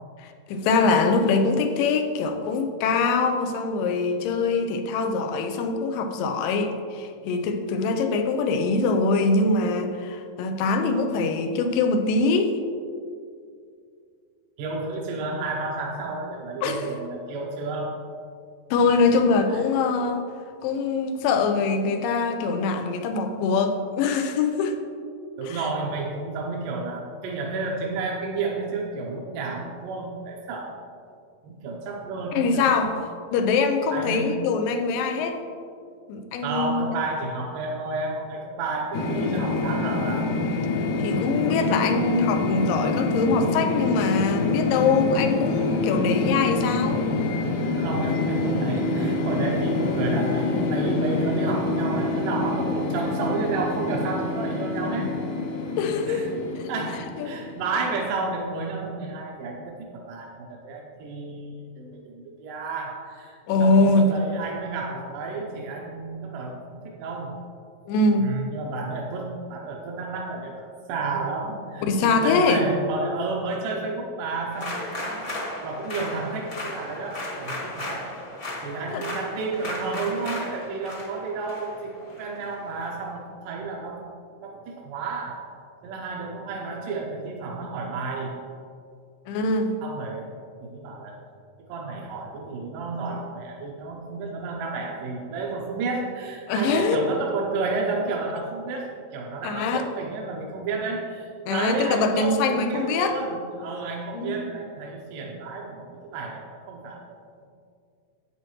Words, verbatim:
Thực ra là lúc đấy cũng thích thích, kiểu cũng cao, xong rồi chơi thể thao giỏi, xong cũng học giỏi. Thì thực thực ra trước đấy cũng có để ý rồi, nhưng mà ờ, tán thì cũng phải kiêu kiêu một tí. Yêu dữ chưa, hai ba tháng sau lại mà yêu rồi là yêu chưa? Thôi nói chung là cũng ờ, cũng sợ người người ta kiểu nản, người ta bỏ cuộc. Đúng rồi, mình cũng giống như kiểu là kinh nghiệm, thế là chính là em kinh nghiệm đấy chứ, kiểu lúc nhảm lúc buông lại sợ, kiểu chắc đơn Anh thì cũng sao? Đợt đấy em không anh thấy đồn anh với ai hết. Anh không, cấp ba anh chỉ học với em thôi, em hôm nay cấp ba anh tự thi chứ học khác nào đâu. thì cũng biết là anh học giỏi các thứ mọt sách, nhưng mà biết đâu anh cũng kiểu để ý ai hay sao. Không, em em cũng thấy hồi đấy thì mọi người đã thấy thấy mấy đứa đi học với nhau là lúc nào cũng trông xấu như nhau, không hiểu sao chúng nó lại yêu nhau hết. Mãi về sau đến cuối năm lớp mười hai thì anh mới thích một bạn, một đợt em thi đường lên đường Olympia, thế Ồ. xong rồi sau đấy anh mới gặp bạn đấy thì anh lúc đầu cũng không thích đâu. Ừ. Ừ, nhưng mà bạn ấy tuốt bạn ở tuốt Đắk Lắk là để bạn xa lắm, Ui xa thế. mới về mới ờ, mới chơi Facebook mà xong rồi cũng mà cũng nhiều thằng thích cái bạn đấy đó. Thì anh cũng nhắn tin rồi ờ đúng rồi, tại vì là có gì đâu thì cũng quen nhau mà, xong rồi cũng thấy là nó cũng nó cũng thích hóa, thế là hai đứa cũng hay nói chuyện, thì thi thoảng nó hỏi bài, À. xong rồi mình mới bảo là cái con này hỏi cái gì nó giỏi của mẹ đi, nó không biết nó đang ra vẻ gì đấy mà không biết. Không biết kiểu nó là buồn cười ấy, giống kiểu là nó không biết, kiểu nó đang nói xấu À. mình ấy mà mình không biết đấy. À tức Đấy là bật đèn xanh mà không anh không biết biết. luôn, ờ anh không biết, anh thấy phiền vãi, của cái bài này cũng không phải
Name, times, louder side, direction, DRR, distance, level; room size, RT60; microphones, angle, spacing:
voice 1, 0.2-12.6 16.6-16.8 18.7-20.2 20.6-24.8 25.4-25.6 32.3-32.9 33.3-35.4 36.1-37.0 41.0-47.0 55.8-56.3 56.6-56.7 57.2-57.4 63.5-64.1 67.9-68.3 71.9-72.7 78.9-79.0 80.2-80.3 89.3-89.8 96.5-97.0 99.4-99.9 101.5-103.2 104.1-104.5, left 4 dB, 85° left, 6 dB, 2.3 m, -23 dB
voice 2, 14.6-17.9 19.5-19.6 25.4-30.7 31.4-32.9 33.9-34.3 36.4-40.3 47.8-55.2 56.1-56.2 56.7-67.4 68.2-75.3 75.6-78.0 78.6-85.5 85.8-88.4 89.8-90.3 90.6-91.2 91.7-107.0, right 3 dB, 80° right, -1 dB, 2.3 m, -31 dB
sound 1, 38.9-58.1, left 3 dB, 70° left, 1.9 m, -26 dB
sound 2, 74.5-82.9, left 1 dB, 40° left, 1.1 m, -35 dB
10.0 x 8.4 x 3.0 m, 2.3 s
omnidirectional pair, 4.0 m